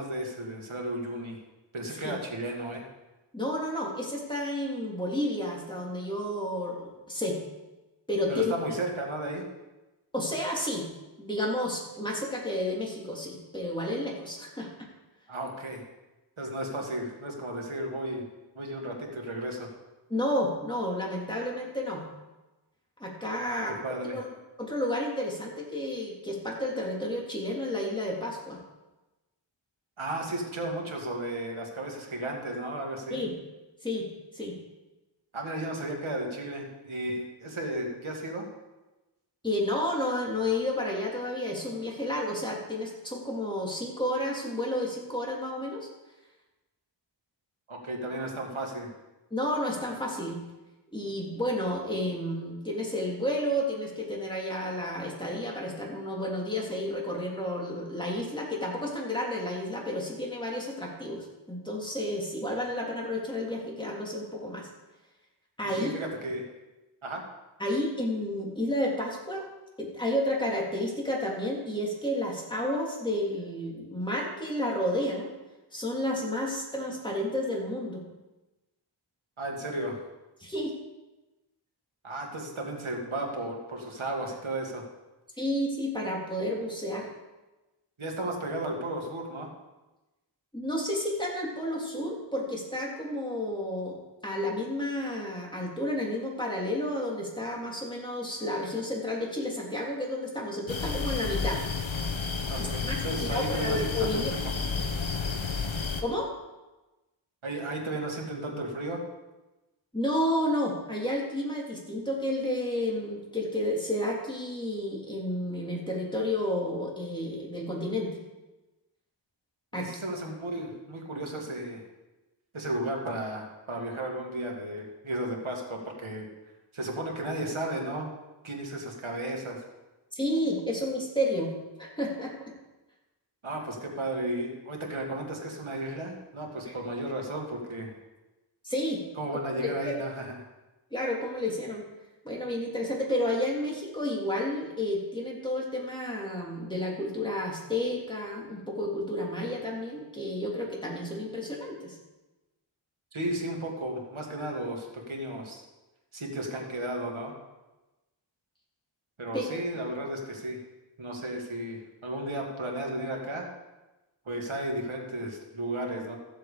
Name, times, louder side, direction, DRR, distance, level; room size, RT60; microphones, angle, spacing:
voice 1, 0.0-1.4 1.7-2.8 8.3-9.4 15.3-15.8 16.4-18.3 18.6-19.7 23.5-24.2 30.0-33.2 35.3-38.5 47.7-48.9 65.6-66.4 67.0-67.2 79.4-80.0 82.0-84.8 88.0-89.5 102.5-104.4 105.2-105.4 107.4-109.0 119.7-121.8 122.5-126.3 126.7-128.1 128.4-129.6 133.4-137.9 139.2-140.3 153.1-155.6 156.1-157.3 159.2-160.6 161.0-163.5 164.3-166.2, right 1 dB, 90° right, 0 dB, 2.2 m, -34 dB
voice 2, 3.3-7.4 8.1-8.5 10.1-10.9 11.2-14.7 20.1-22.0 23.0-23.8 24.1-24.3 24.6-28.6 33.1-33.3 33.8-34.1 34.3-34.6 39.4-45.9 49.3-50.4 50.9-64.7 65.6-65.9 67.6-69.5 69.8-75.3 75.7-78.0 80.4-80.7 85.4-87.1 90.5-94.0 94.2-101.6 102.6-104.3 106.0-106.3 109.9-118.1 119.7-119.9 130.1-131.5 131.8-132.5 136.6-136.7 138.6-139.0 139.5-140.0 140.9-141.8 142.2-151.9 159.3-159.6, left 1 dB, 10° left, -2 dB, 3.2 m, -31 dB
sound 1, 100.7-106.0, left 4 dB, 75° left, 1.2 m, -31 dB
14.5 x 7.7 x 5.1 m, 1.1 s
wide cardioid pair, 45°, 47 cm